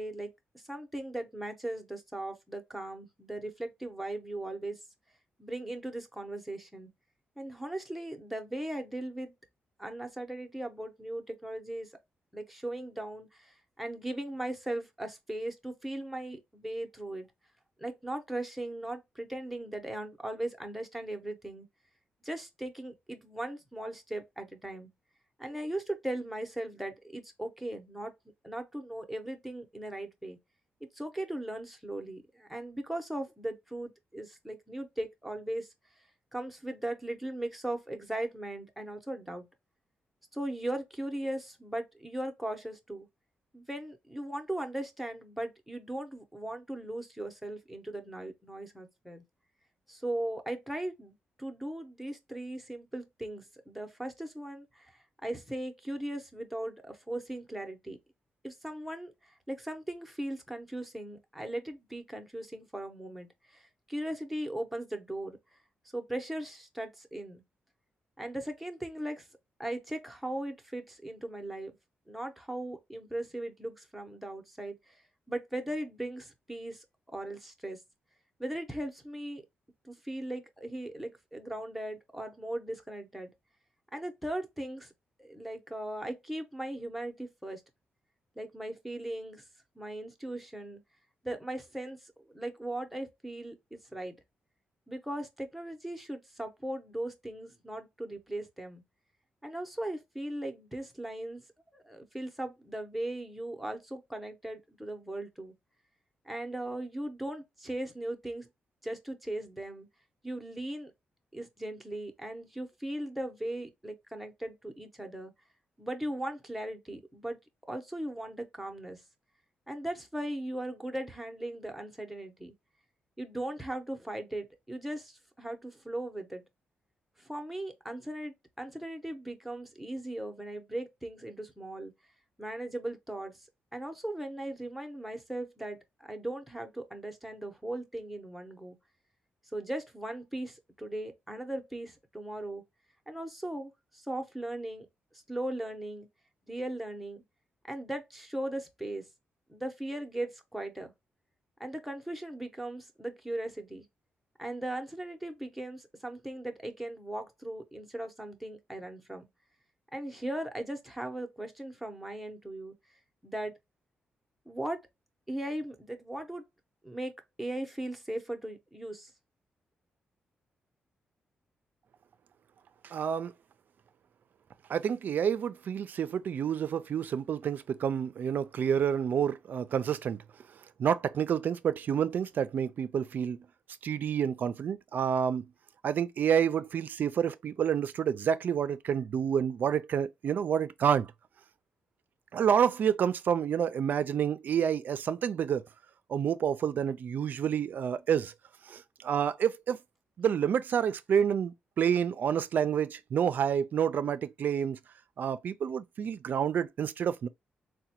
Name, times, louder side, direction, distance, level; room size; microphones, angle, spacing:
voice 1, 0.0-4.8 5.4-6.9 7.4-9.3 9.8-11.9 12.3-17.3 17.8-21.7 22.2-24.9 25.4-28.1 28.4-30.4 30.9-35.7 36.3-39.5 40.3-43.1 43.5-49.2 49.9-54.9 55.2-58.0 58.4-65.4 65.9-67.4 68.2-69.3 69.6-71.7 72.1-75.0 75.3-76.9 77.1-77.8 78.4-79.4 79.8-83.3 83.9-84.9 85.2-87.6 88.4-89.4 89.8-90.8 91.2-94.1 94.9-98.8 99.4-101.4 101.7-105.5 106.3-108.5 108.8-109.9 110.2-110.9 111.3-115.3 115.8-117.4 117.7-119.0 119.7-122.5 123.2-126.4 127.2-131.9 132.4-133.4 133.7-138.8 139.5-142.6 143.1-144.9 145.3-146.1 146.5-147.2 147.6-149.1 149.5-150.9 151.6-153.9 154.4-159.3 159.9-162.7 163.2-163.5 164.5-164.8 165.3-166.4 166.8-167.1 167.4-169.1, right 1 dB, ahead, 0.7 m, -38 dB
voice 2, 172.8-173.3 174.7-180.2 180.8-183.5 183.8-185.5 185.8-191.1 192.3-195.6 196.1-198.3 198.7-199.8 200.2-204.8 205.2-207.3, right 8 dB, 60° right, 0.3 m, -29 dB
3.8 x 2.1 x 2.8 m
cardioid pair, 100°, 3 cm